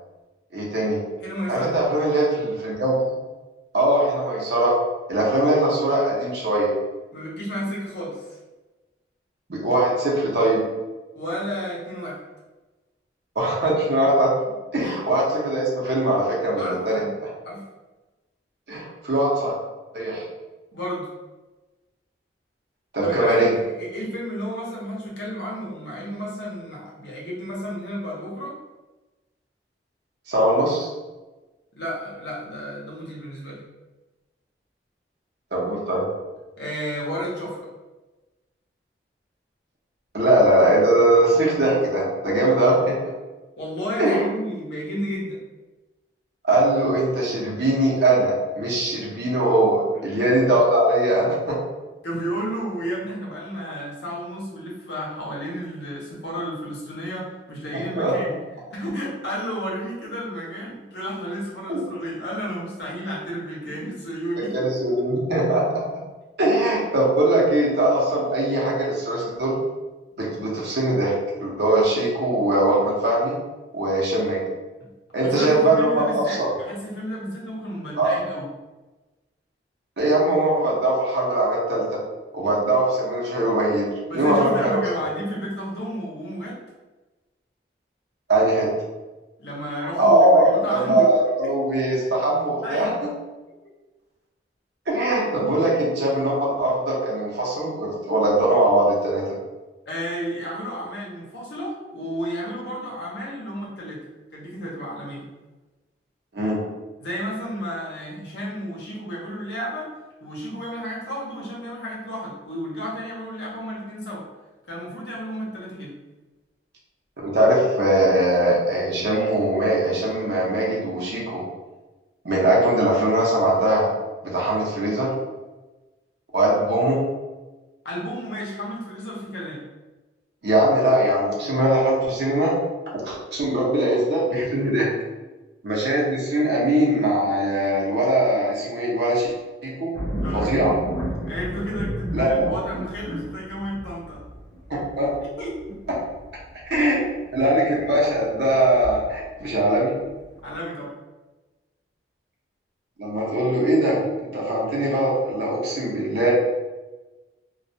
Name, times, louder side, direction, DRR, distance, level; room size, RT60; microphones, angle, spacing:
voice 1, 0.5-1.0 1.5-3.2 3.7-4.8 5.1-6.7 9.5-10.6 13.4-14.3 14.7-17.0 18.7-19.5 19.9-20.2 22.9-23.5 30.3-30.9 35.5-36.0 40.1-43.0 44.0-44.3 46.4-51.6 57.7-58.1 61.7-61.8 64.5-65.8 66.4-69.6 70.2-71.1 71.4-73.4 73.7-74.4 75.1-76.5 78.0-78.2 80.0-81.8 82.3-83.9 84.1-84.8 88.3-88.7 89.8-92.9 94.9-99.2 106.3-106.6 117.2-121.4 122.2-123.9 124.2-125.1 126.3-127.0 130.4-132.6 133.0-134.9 135.6-139.3 139.6-139.9 140.3-140.8 142.1-142.5 144.7-145.1 146.7-147.0 147.3-149.9 153.0-156.3, right 1 dB, 65° right, -4 dB, 0.7 m, -21 dB
voice 2, 1.2-1.7 7.1-8.4 11.2-12.2 14.8-14.9 16.6-17.1 17.4-17.6 20.7-21.1 23.0-28.6 31.7-33.6 36.6-37.7 43.6-45.4 50.1-50.2 52.0-58.4 58.7-64.6 74.8-74.9 75.2-78.5 84.1-86.6 89.4-91.1 92.6-92.9 99.9-104.0 104.3-105.3 107.0-109.9 110.2-114.2 114.7-115.9 127.8-129.6 140.2-140.4 141.3-144.2 145.4-145.6 150.4-150.9, equal, 70° left, -3 dB, 0.7 m, -32 dB
sound 1, 139.9-149.6 150.0-150.5, equal, 20° left, 0.6 m, -32 dB
2.2 x 2.1 x 2.7 m, 1.1 s
head